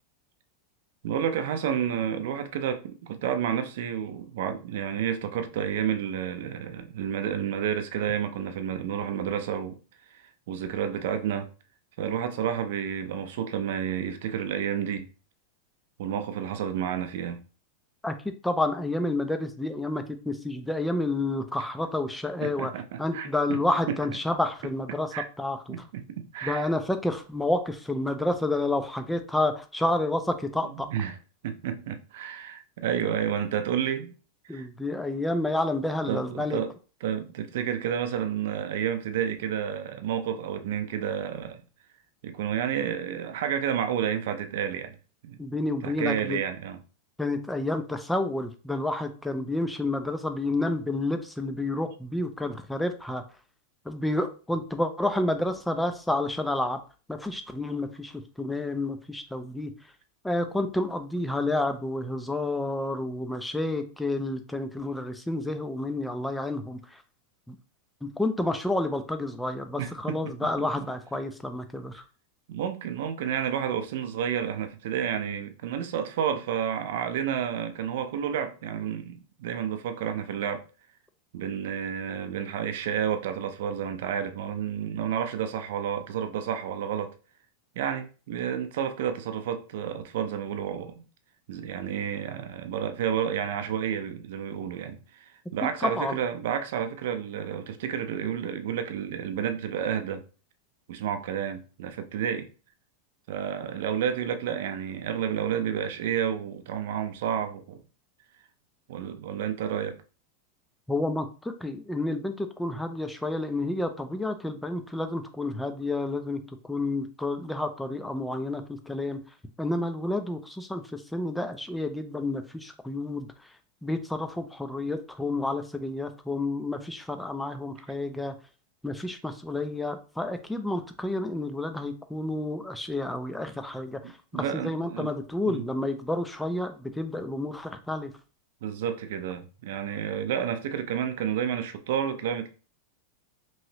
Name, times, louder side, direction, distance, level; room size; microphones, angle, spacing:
voice 1, 1.0-9.8 10.1-11.5 12.0-15.1 16.0-17.4 22.4-23.6 23.9-24.0 25.1-25.2 25.7-26.7 30.9-31.2 31.4-34.1 34.4-34.7 36.1-36.7 37.0-41.6 42.2-45.0 45.2-45.4 45.8-46.8 69.8-70.7 72.5-80.7 81.3-87.2 87.8-91.1 91.5-100.2 100.9-102.5 103.3-107.8 108.9-110.0 134.3-135.1 135.4-135.6 138.6-142.5, right 9 dB, 65° right, 0.5 m, -30 dB
voice 2, 18.0-22.7 23.0-25.8 26.4-30.9 34.5-36.6 45.4-46.4 47.2-53.2 53.8-56.8 57.1-59.9 60.2-67.0 67.5-67.6 68.0-72.1 95.8-96.2 110.9-128.4 128.8-138.1, left 2 dB, 5° left, 0.4 m, -30 dB
3.0 x 2.8 x 2.7 m
supercardioid pair, 155°, 0 cm